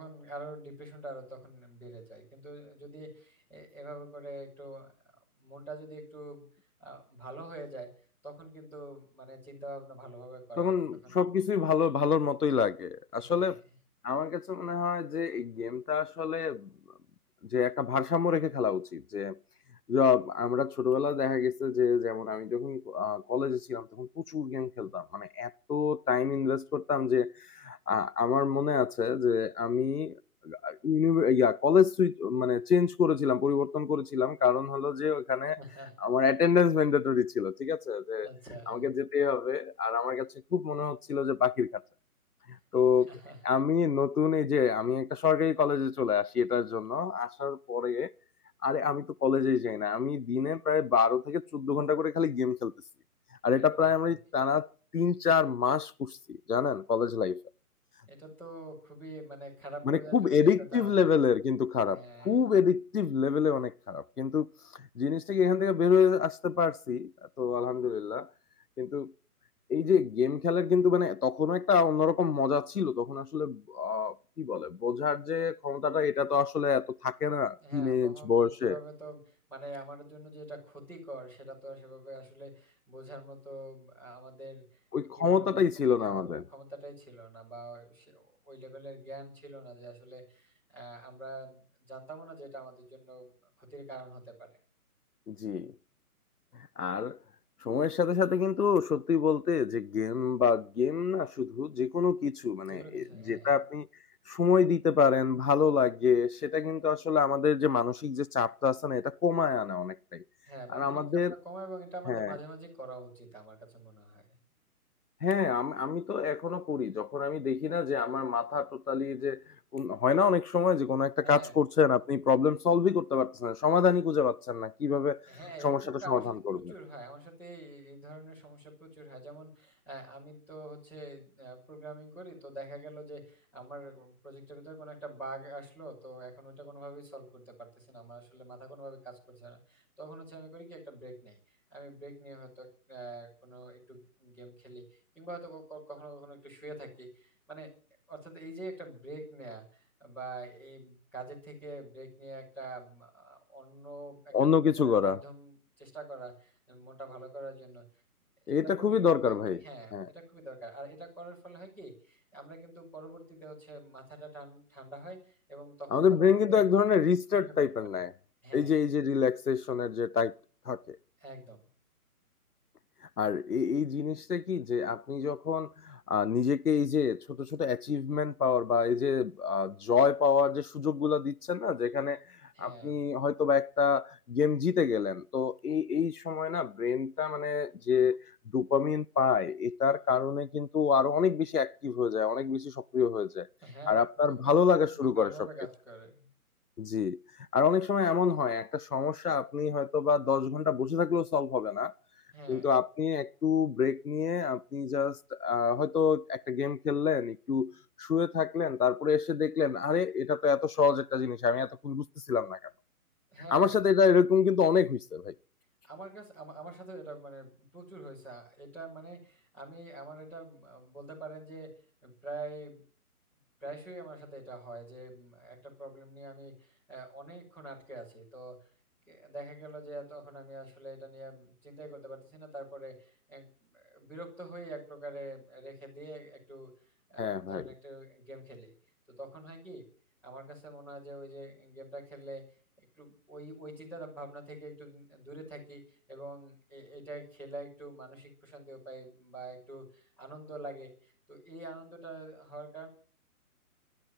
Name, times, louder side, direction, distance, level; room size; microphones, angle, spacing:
voice 1, 0.0-4.9 5.4-6.5 6.8-7.9 8.2-10.7 11.0-11.2 13.2-13.6 24.8-25.0 35.6-35.9 38.2-38.8 43.1-43.4 53.5-53.7 54.1-54.2 58.1-61.1 61.9-62.4 77.6-84.8 85.1-85.7 86.0-93.3 93.6-94.5 102.6-103.5 110.4-114.3 121.2-121.5 125.3-141.4 141.7-147.7 148.1-157.8 158.6-166.6 167.3-167.6 168.4-168.7 171.2-171.6 182.5-183.0 193.6-194.0 194.3-196.3 202.3-202.7 213.3-213.7 215.8-221.7 222.0-222.8 223.6-228.6 229.1-236.7 237.1-238.7 239.2-239.8 240.2-242.4 242.8-245.8 246.1-252.9, right 2 dB, 5° left, 6.0 m, -45 dB
voice 2, 10.6-13.6 14.0-16.7 17.5-19.4 19.9-30.2 30.4-35.6 36.0-38.3 38.7-41.8 42.7-43.1 43.4-48.1 48.6-52.7 53.4-57.4 59.9-67.1 67.4-68.3 68.8-69.1 69.7-78.8 84.9-86.4 95.3-95.7 96.8-97.2 97.6-103.9 104.3-110.2 110.7-111.3 112.1-112.3 115.2-119.4 119.7-125.2 125.6-126.7 154.3-155.2 158.5-159.6 159.9-160.1 165.9-168.1 168.5-170.3 170.7-171.0 173.2-182.2 182.6-188.2 188.5-193.5 193.9-195.3 196.8-197.2 197.5-201.9 202.5-207.7 208.0-212.7 213.5-215.3 237.2-237.6, left 6 dB, 80° left, 0.7 m, -27 dB
14.5 x 13.0 x 7.6 m
figure-of-eight pair, 140°, 45 cm